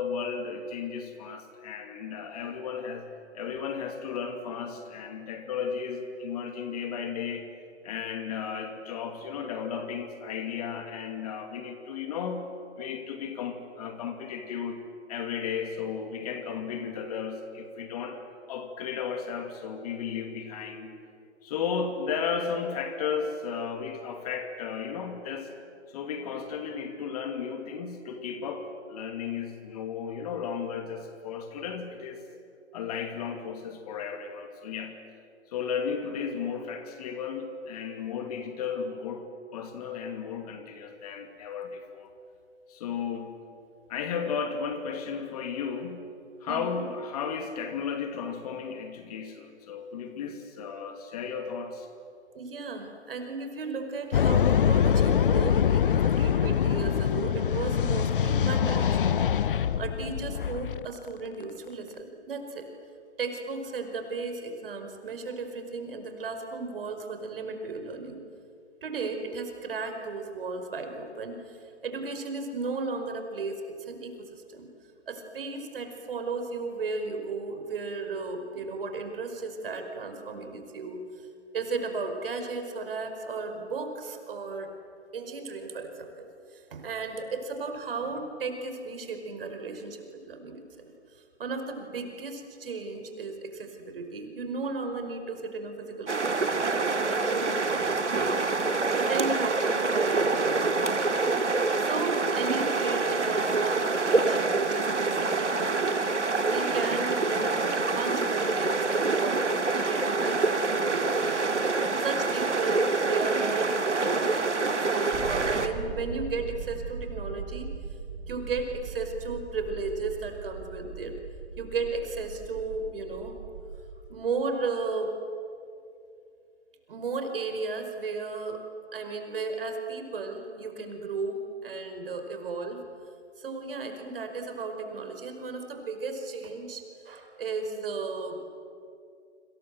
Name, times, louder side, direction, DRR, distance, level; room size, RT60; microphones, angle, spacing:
voice 1, 0.0-3.1 3.3-7.5 7.8-12.5 12.8-14.8 15.1-21.0 21.4-25.5 25.9-32.2 32.7-35.0 35.5-42.1 42.7-43.4 43.9-46.0 46.4-51.9, left 6 dB, 35° left, 6 dB, 2.6 m, -34 dB
voice 2, 46.5-46.9 52.4-59.2 59.5-62.7 63.2-68.2 68.8-74.7 75.1-81.3 81.5-84.7 85.1-101.2 101.8-106.0 106.5-111.5 112.0-117.7 118.3-121.2 121.6-123.4 124.1-125.2 126.9-128.6 128.9-132.8 133.4-138.5, right 4 dB, 50° right, 5 dB, 5.2 m, -35 dB
sound 1, 54.1-60.9, left 8 dB, 50° left, 0.9 m, -24 dB
sound 2, 96.1-115.7, right 3 dB, 80° right, 2.6 m, -26 dB
sound 3, 115.1-124.1, right 5 dB, 25° right, 5.3 m, -39 dB
28.5 x 26.0 x 7.8 m, 2.4 s
figure-of-eight pair, 140°, 35 cm